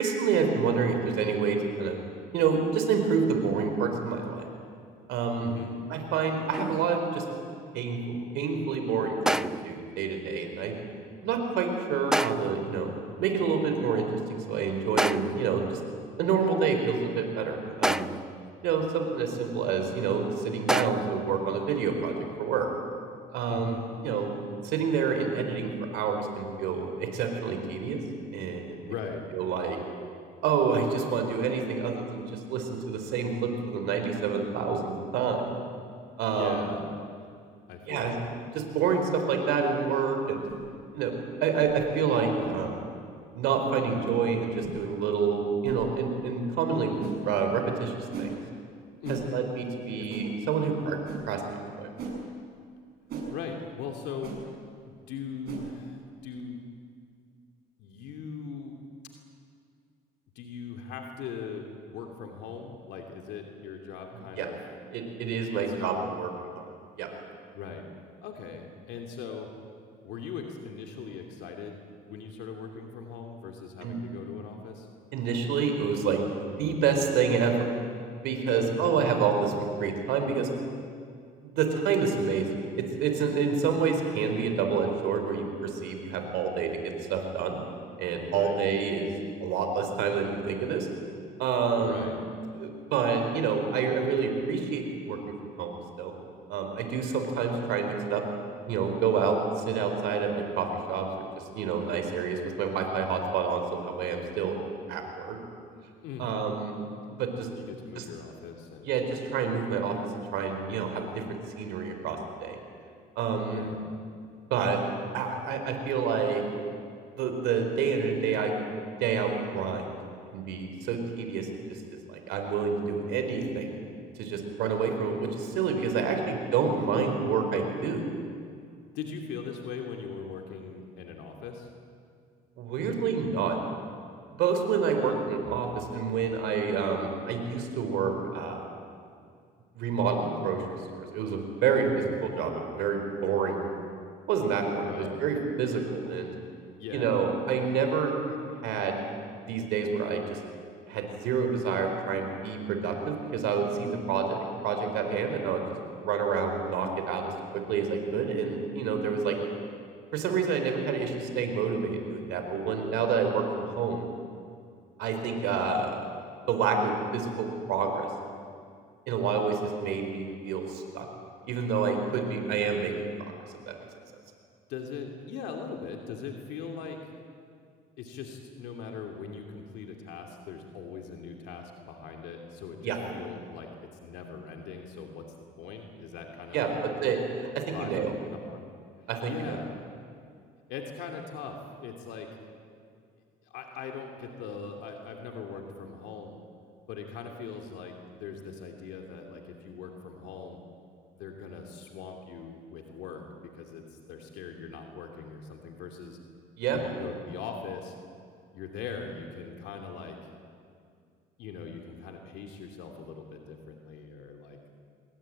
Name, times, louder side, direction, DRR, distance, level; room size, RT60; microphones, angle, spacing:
voice 1, 0.0-2.0 2.3-4.4 5.1-5.5 5.9-7.2 7.7-10.7 11.2-15.8 16.2-18.1 18.6-22.7 23.3-28.0 28.3-28.8 29.3-29.8 30.4-35.5 36.2-36.7 37.9-38.1 38.5-40.4 40.9-42.8 43.3-48.4 49.1-51.0 51.3-51.9 64.4-64.5 64.9-66.7 67.0-67.1 73.8-74.0 75.1-77.6 78.2-80.5 81.4-82.5 82.8-86.8 87.1-87.6 88.0-89.1 89.4-90.9 91.4-92.1 92.6-95.2 95.6-96.1 96.5-98.2 98.7-104.5 104.9-105.4 106.2-106.8 107.2-107.5 108.0-108.1 108.8-109.9 110.3-111.2 111.6-112.6 113.2-113.7 114.5-114.8 115.1-116.4 117.1-118.6 119.0-119.9 120.3-123.8 124.2-128.0 132.6-133.6 134.4-138.7 139.7-143.7 144.3-146.3 146.9-148.4 148.6-149.0 149.5-150.4 150.9-155.6 156.0-157.3 157.7-159.4 160.1-164.0 165.0-166.1 166.5-168.1 169.1-171.1 171.5-172.9 173.3-173.4 173.7-173.8 182.8-183.0 186.5-188.1 189.1-189.5 206.6-206.8, right 6 dB, 90° right, 5 dB, 4.7 m, -28 dB
voice 2, 5.4-5.7 23.5-23.8 28.8-29.2 36.3-36.9 37.7-38.3 49.0-49.5 49.9-50.1 53.3-54.4 55.1-56.6 57.8-58.7 60.3-64.6 65.5-65.9 67.5-67.8 68.2-69.5 70.0-71.8 72.1-74.9 78.5-78.9 88.3-88.6 91.8-92.2 106.0-106.5 107.5-108.9 113.5-113.8 125.9-126.3 127.0-127.1 128.9-131.7 135.0-135.2 141.9-142.0 144.8-145.1 146.8-147.1 174.7-177.1 178.0-183.7 184.0-186.8 187.7-188.6 189.2-189.8 190.7-192.3 193.4-196.4 196.9-197.9 198.2-200.6 201.1-203.2 203.5-206.2 206.7-208.0 208.5-210.3 211.4-214.7, left 6 dB, 90° left, 3 dB, 2.9 m, -40 dB
sound 1, 6.5-7.0 9.3-9.8 12.1-12.6 15.0-15.5 17.8-18.4 20.7-21.3, right 1 dB, 5° right, 0.6 m, -28 dB
sound 2, 40.4-40.6 41.5-41.7 42.4-42.6 43.5-43.6 44.6-44.8 45.6-45.8 47.0-47.2 48.1-48.3 49.0-49.2 50.1-50.3 51.0-51.2 52.0-52.2 53.1-53.3 54.2-54.4 55.4-55.6, right 7 dB, 65° right, 7.7 m, -37 dB
26.0 x 22.5 x 9.0 m, 2.2 s
cardioid pair, 110°, 17 cm